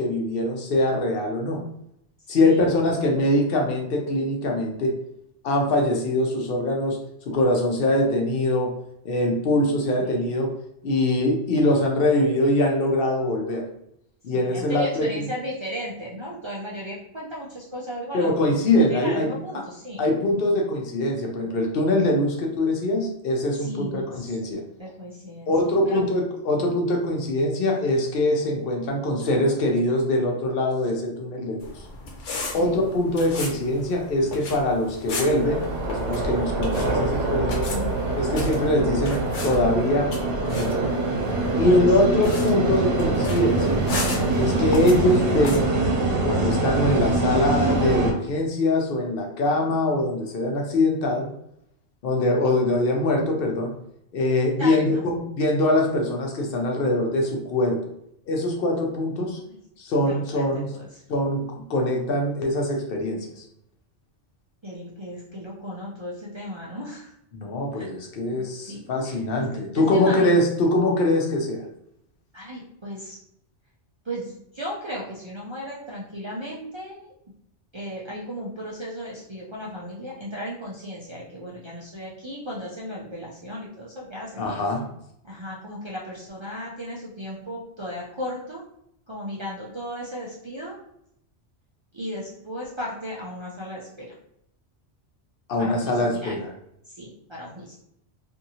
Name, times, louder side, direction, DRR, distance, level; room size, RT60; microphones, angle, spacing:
voice 1, 0.0-1.6 2.3-5.0 5.4-7.0 7.3-8.7 9.0-10.5 10.8-13.6 14.2-15.3 18.1-19.6 20.0-24.6 25.5-31.8 32.5-37.7 38.2-40.1 40.4-40.8 41.6-43.8 44.4-45.7 46.2-51.3 52.0-53.7 54.1-57.8 58.3-59.4 59.8-60.7 61.1-61.4 61.7-63.4 67.3-71.6 84.4-84.8 95.5-96.5, left 1 dB, 60° left, 1 dB, 0.7 m, -23 dB
voice 2, 14.3-18.3 18.7-20.0 23.6-24.4 24.8-25.5 25.9-26.0 32.6-32.8 37.6-38.0 41.1-41.3 41.6-41.9 42.2-42.3 54.6-55.0 59.5-59.6 60.1-61.0 64.6-67.1 67.8-67.9 68.7-70.4 72.3-73.2 74.0-77.1 77.7-84.4 85.2-88.6 89.1-90.8 91.9-94.1 95.6-96.4 96.9-97.7, equal, 50° right, -5 dB, 0.3 m, -35 dB
sound 1, 31.6-45.6, left 3 dB, 85° left, 1.0 m, -36 dB
sound 2, 35.3-48.1, right 2 dB, 75° right, 1.1 m, -24 dB
2.6 x 2.6 x 2.7 m, 0.75 s
omnidirectional pair, 1.2 m